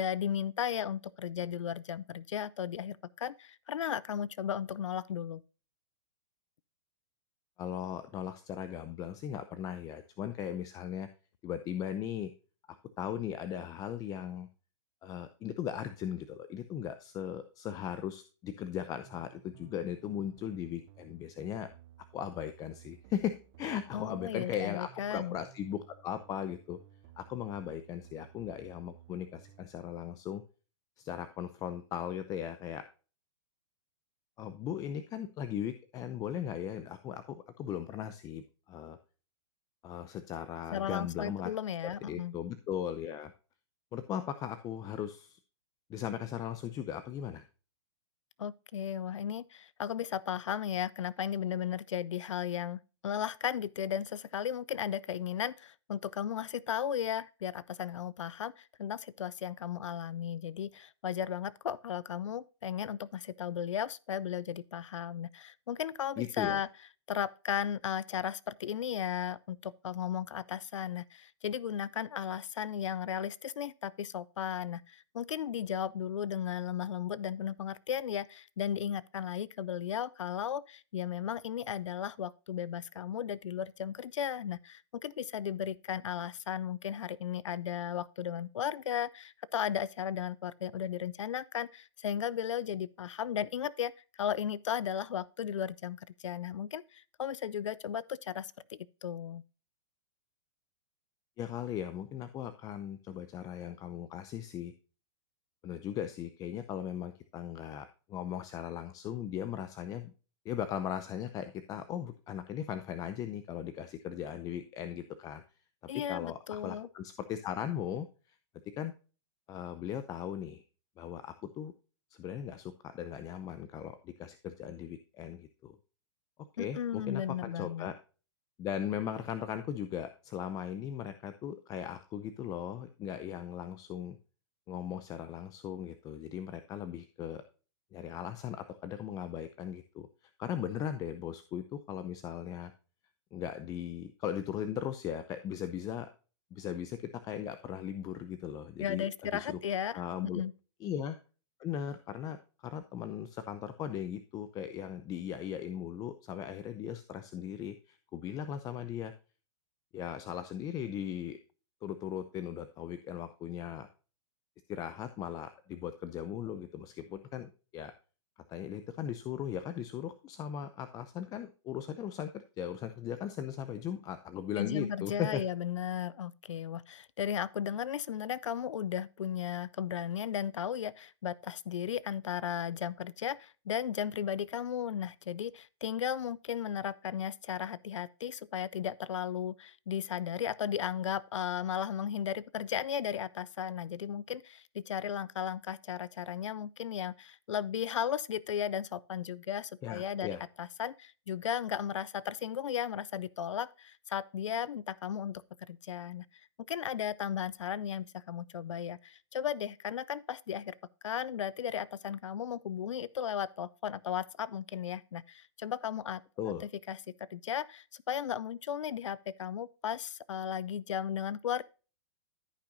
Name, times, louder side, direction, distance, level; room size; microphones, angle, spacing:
voice 1, 0.0-5.4 23.9-25.4 40.7-42.4 48.4-66.7 67.1-99.4 115.9-116.9 126.6-127.9 148.8-150.5 174.6-205.4 205.7-206.4 206.7-210.7 211.0-216.2 216.9-217.0 217.3-221.6, left 9 dB, 85° left, 0.4 m, -35 dB
voice 2, 7.6-11.1 11.4-12.3 13.0-14.5 15.0-21.7 22.1-26.8 27.2-30.4 31.0-32.8 34.4-39.0 39.8-41.5 42.1-43.3 43.9-45.4 45.9-47.4 66.2-66.6 101.4-104.7 105.6-110.1 110.4-115.4 116.1-118.4 118.8-118.9 119.5-120.6 121.0-121.7 122.2-125.8 126.6-127.9 128.6-134.2 134.7-137.4 137.9-142.7 143.3-146.1 146.5-147.0 147.2-149.6 149.9-150.4 150.8-151.2 151.6-152.4 152.6-159.1 159.9-161.4 161.8-163.9 164.7-167.9 168.5-175.4 199.8-200.4 216.4-216.7, left 10 dB, 25° left, 0.6 m, -38 dB
sound 1, 19.0-29.7, right 12 dB, 45° right, 0.7 m, -57 dB
14.0 x 5.9 x 2.6 m
hypercardioid pair, 135°, 15 cm